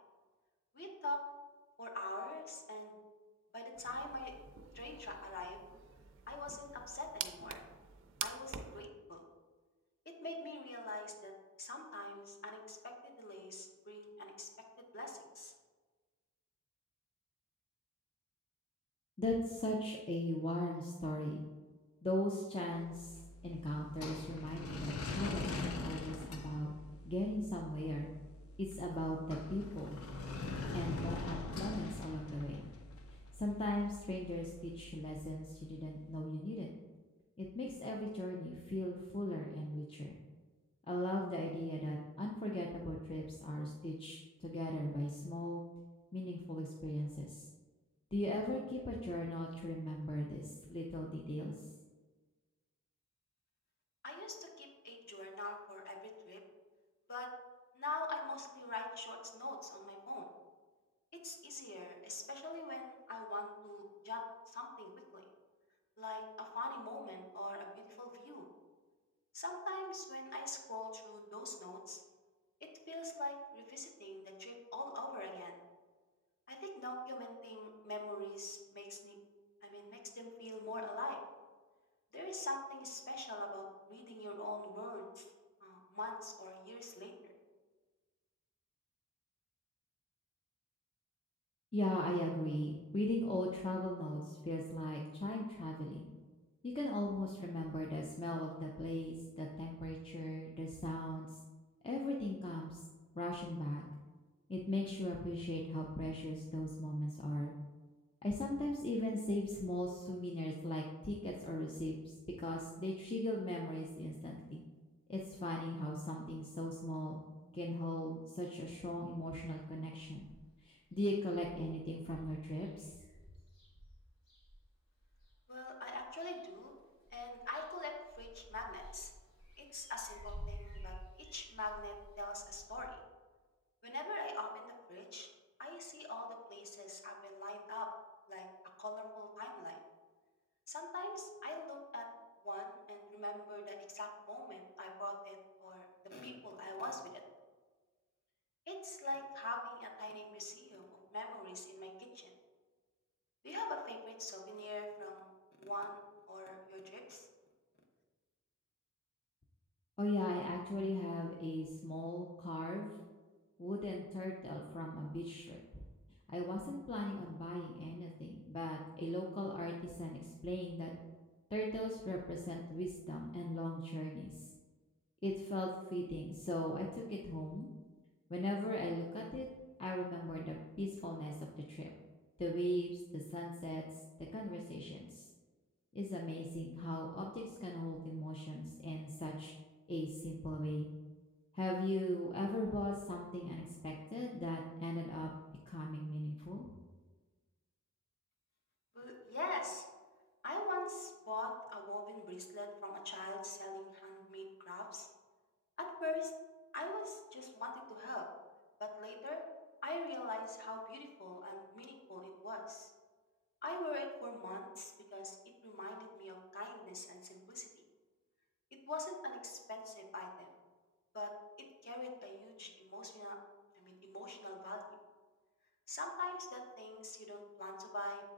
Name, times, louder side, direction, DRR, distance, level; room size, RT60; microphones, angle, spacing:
voice 1, 0.7-1.2 1.8-2.9 3.5-4.3 4.7-5.6 6.3-7.6 8.2-9.2 10.2-11.3 11.6-14.5 14.8-15.5 54.0-56.4 57.1-57.3 57.7-60.3 61.2-65.2 66.0-68.5 69.3-72.0 72.9-75.6 76.5-79.2 79.6-81.2 82.1-85.3 85.6-87.3 125.5-126.7 127.1-129.1 129.6-130.9 131.3-133.0 133.8-135.3 135.6-137.9 138.3-138.5 138.8-139.8 140.7-142.1 142.4-147.2 148.7-152.3 153.4-155.3 155.6-156.0 156.3-157.3 198.9-199.8 200.4-205.1 205.8-206.3 206.7-208.3 208.8-209.4 209.8-212.9 213.6-215.4 215.6-217.7 218.9-220.5 221.1-221.3 221.8-223.4 223.8-224.9 225.9-228.2, left 2 dB, 45° left, 2 dB, 1.0 m, -44 dB
sound 1, 3.7-8.9, right 8 dB, 60° right, 0.4 m, -48 dB
voice 2, 19.2-21.4 22.0-23.2 23.4-26.7 27.1-28.1 28.6-30.0 30.7-32.7 33.4-36.7 37.4-40.1 40.9-45.6 46.1-47.4 48.1-51.5 91.7-96.1 96.6-101.3 101.8-102.8 103.1-103.8 104.5-107.5 108.2-111.9 112.4-114.6 115.1-117.2 117.5-120.2 120.6-122.9 160.0-162.9 163.6-165.8 166.3-170.9 171.5-174.3 175.2-177.7 178.3-179.5 179.8-181.3 181.7-181.9 182.4-183.8 184.3-185.3 185.9-189.5 189.9-190.9 191.5-195.3 195.7-196.7, left 1 dB, 25° left, 0 dB, 0.5 m, -39 dB
sound 2, 22.9-36.0, left 3 dB, 80° left, 0.5 m, -44 dB
sound 3, 120.0-120.6 121.0-121.1 121.3-125.3 125.9-126.7 127.0-132.9, equal, 65° left, 1.3 m, -52 dB
7.6 x 3.8 x 3.7 m, 1.3 s
head